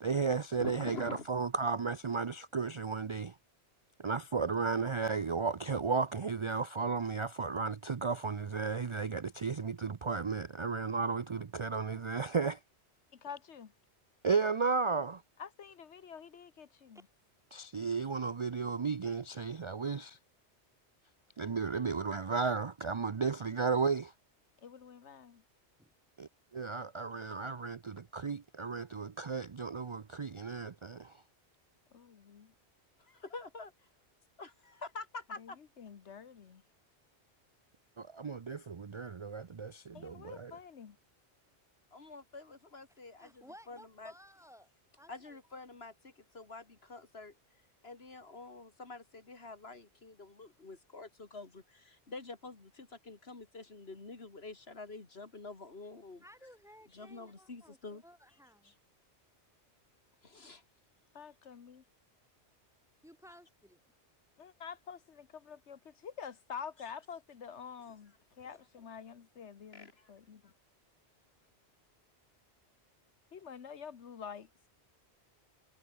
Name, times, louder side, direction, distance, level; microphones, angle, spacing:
voice 1, 0.0-3.3 4.0-12.6 14.2-15.2 17.5-20.2 21.4-24.1 26.2-31.1 38.0-40.5, right 5 dB, 35° right, 0.5 m, -34 dB
voice 2, 0.6-1.3 33.0-33.7 34.4-35.6 41.9-44.1 45.1-47.3 47.8-56.2 56.9-58.0 58.6-58.7 60.2-60.6 69.7-70.1, left 3 dB, 65° left, 2.7 m, -47 dB
voice 3, 13.1-13.7 15.4-17.0 24.6-25.4 31.9-32.5 35.4-36.6 39.9-41.0 61.1-61.8 64.4-70.5 73.3-74.5, left 7 dB, 85° left, 1.5 m, -48 dB
voice 4, 43.2-44.7 45.0-45.4 56.2-58.7 63.0-63.9 68.4-68.6, equal, 5° right, 3.2 m, -57 dB
omnidirectional pair, 1.1 m